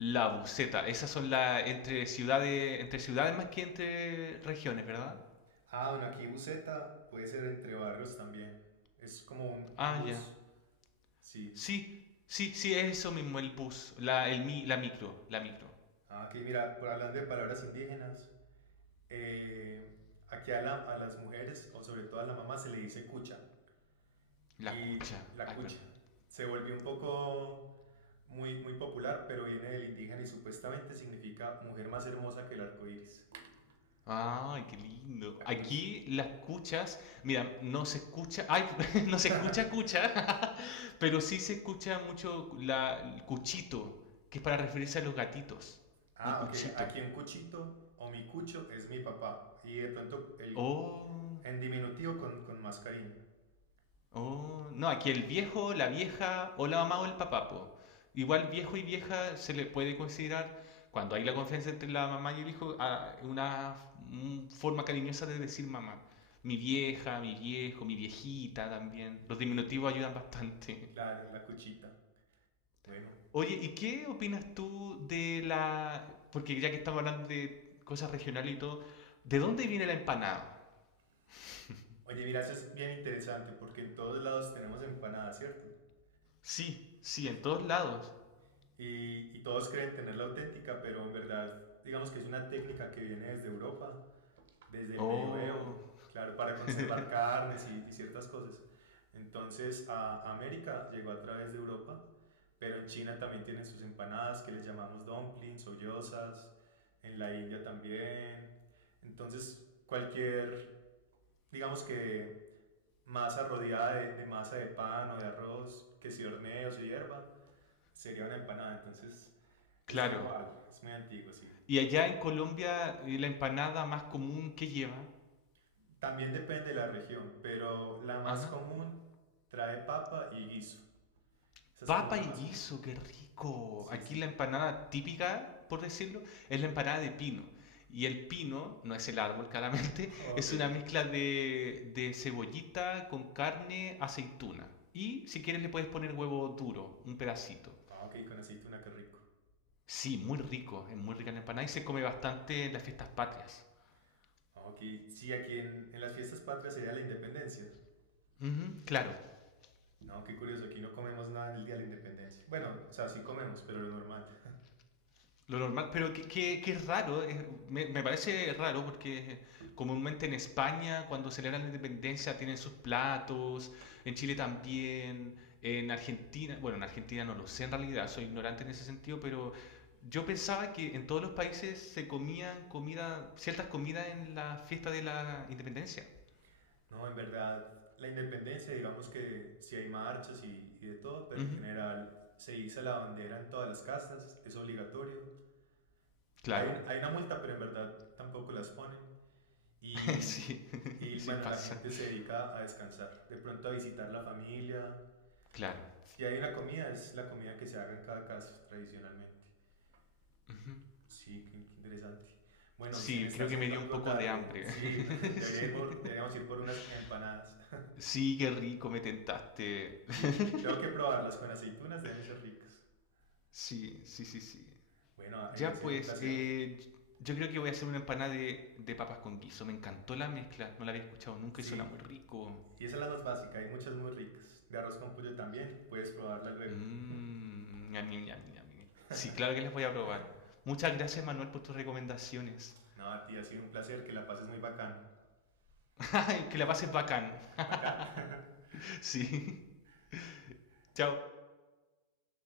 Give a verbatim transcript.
La Buseta, esas son las entre ciudades, entre ciudades más que entre regiones, ¿verdad? Ah, bueno, aquí buseta puede ser entre barrios también. Es como un Ah, ya. bus. Sí. Sí, sí, sí, es eso mismo, el bus, la, el, mi- la micro, la micro. Ah, aquí mira, por hablando de palabras indígenas, eh, aquí a, la- a las mujeres, o sobre todo a la mamá, se le dice cucha. La Y cucha. la Ay, cucha perdón. se volvió un poco muy, muy popular, pero viene del indígena y supuestamente significa mujer más hermosa que el arco iris. Ay, qué lindo. La cucha. Aquí las cuchas, mira, no se escucha, ay, no se escucha cucha, pero sí se escucha mucho la, el cuchito, que es para referirse a los gatitos. Mi Ah, ok, cuchito. aquí un cuchito o mi cucho es mi papá. Y de pronto el, Oh, en diminutivo con, con más cariño. oh, no, aquí el viejo, la vieja, o la mamá o el papá, po. Igual viejo y vieja se le puede considerar, cuando hay la confianza entre la mamá y el hijo, a- una mm, forma cariñosa de decir mamá. Mi vieja, mi viejo, mi viejita también. Los diminutivos ayudan bastante. Claro, la cuchita. Bueno, Oye, ¿y qué opinas tú de la... Porque ya que estamos hablando de cosas regionales y todo, ¿de dónde viene la empanada? oye, mira, eso es bien interesante porque en todos lados tenemos empanadas, ¿cierto? Sí, sí, en todos lados. Y, y todos creen tener la auténtica, pero en verdad, digamos que es una técnica que viene desde Europa, desde el medioevo, Oh, claro, para conservar carnes y, y ciertas cosas. Entonces, a América llegó a través de Europa, pero en China también tienen sus empanadas que les llamamos dumplings o gyozas, en la India también. Entonces, cualquier, digamos que masa rodeada de, de masa de pan o de arroz, que se hornee o se hierva, sería una empanada. Entonces, es claro. igual, es muy antiguo, sí. Y allá en Colombia, eh, la empanada más común que lleva. También depende de la región, pero la más Ajá. común trae papa y guiso. Esa es como Papa la y más común. guiso, qué rico. Sí, Aquí la sí. empanada típica, por decirlo, es la empanada de pino. Y el pino, no es el árbol claramente, Ok. es una mezcla de, de cebollita con carne, aceituna. Y si quieres le puedes poner huevo duro, un pedacito. Ah, ok, con aceituna, qué rico. Sí, muy rico, es muy rica la empanada y se come bastante en las fiestas patrias. Ah, ok, sí, aquí en, en las fiestas patrias sería la independencia. Ujú, claro. No, qué curioso, aquí no comemos nada en el día de la independencia. Bueno, o sea, sí comemos, pero lo normal. Lo normal, pero que, que- que es raro, es- me, me parece raro porque comúnmente en España cuando celebran la independencia tienen sus platos, en Chile también, en Argentina, bueno, en Argentina no lo sé en realidad, soy ignorante en ese sentido, pero yo pensaba que en todos los países se comían comida, ciertas comidas en la fiesta de la independencia. No, en verdad, la independencia, digamos que sí hay marchas y, y de todo, pero en Ujú, general se iza la bandera en todas las casas, es obligatorio. Hay, claro, hay una multa, pero en verdad tampoco las ponen. Y, sí, y sí bueno, la pasa, gente se dedica a descansar, de pronto a visitar la familia. claro. Si hay una comida, es la comida que se haga en cada casa tradicionalmente. Ujú. Sí, qué, qué interesante. Bueno, se me Sí, está creo que me haciendo dio un algo poco de tarde. hambre. Sí, debería ir por- deberíamos ir por unas empanadas. Sí, qué rico, me tentaste. Sí, tengo que probarlas con aceitunas, deben ser ricas. Sí, sí, sí, sí. Bueno, Ya Eliezer, un pues, placer. eh, yo creo que voy a hacer una empanada de, de papas con guiso. Me encantó la mezcla, no la había escuchado nunca y suena muy Sí, rico. y esa es la más básica, hay muchas muy ricas. De arroz con pollo también, puedes probarla luego. Mmm, ñam, ñam, ñam, ñam, ñam. Sí, claro que las voy a probar. Muchas gracias, Manuel, por tus recomendaciones. No, a ti ha sido un placer, que la pases muy bacán. Que la pases bacán. Bacán. Sí. Chao.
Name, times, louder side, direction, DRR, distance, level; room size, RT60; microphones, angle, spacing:
voice 1, 0.0-5.2 9.8-10.2 11.6-11.8 12.3-15.7 24.6-25.6 34.1-43.9 44.3-45.8 46.2-46.9 50.5-51.4 54.1-66.0 66.4-70.8 73.3-76.1 76.3-77.5 77.9-80.5 81.3-81.8 86.4-88.1 95.0-95.8 96.7-97.0 119.9-120.3 121.7-125.1 128.3-128.5 131.9-147.7 149.9-153.6 158.4-159.2 165.5-186.0 191.3-191.6 196.4-196.7 199.9-202.1 205.5-206.2 210.5-210.8 212.9-215.6 216.6-217.1 218.0-220.6 222.0-222.3 223.5-224.6 225.5-226.9 227.2-232.6 236.7-238.8 239.1-240.2 240.7-242.7 246.0-247.8 248.7-249.6 250.1-250.5 251.0-251.1, left 7 dB, 45° left, 8 dB, 0.4 m, -37 dB
voice 2, 5.7-8.6 9.0-10.3 11.2-11.5 16.1-18.3 19.1-19.9 20.3-23.4 24.6-25.0 25.3-25.9 26.3-27.6 28.3-33.6 35.4-35.8 39.3-39.5 46.2-47.7 48.0-50.6 51.4-53.1 71.0-71.9 72.9-73.1 82.1-85.7 87.2-87.4 88.8-91.5 91.8-94.0 94.4-95.7 96.1-102.0 102.6-106.5 107.0-108.5 109.0-109.6 109.9-110.6 111.5-112.3 113.1-117.2 118.0-119.3 119.9-121.6 126.0-128.9 129.5-130.8 131.8-132.6 133.8-134.3 140.1-140.7 147.9-149.2 154.5-157.7 160.0-164.5 169.6-169.9 186.5-186.6 186.9-187.7 188.0-192.1 192.4-195.3 196.5-199.1 199.8-200.4 201.0-205.0 206.2-209.3 211.1-217.8 220.2-220.3 220.6-222.8 225.2-226.4 231.6-231.9 232.8-236.8 237.1-237.2 238.9-239.4 240.0-240.2 243.0-245.0 247.8-248.9, right 4 dB, 70° right, 5 dB, 0.6 m, -41 dB
6.2 x 3.0 x 2.3 m, 1.2 s
hypercardioid pair, 105°, 0 cm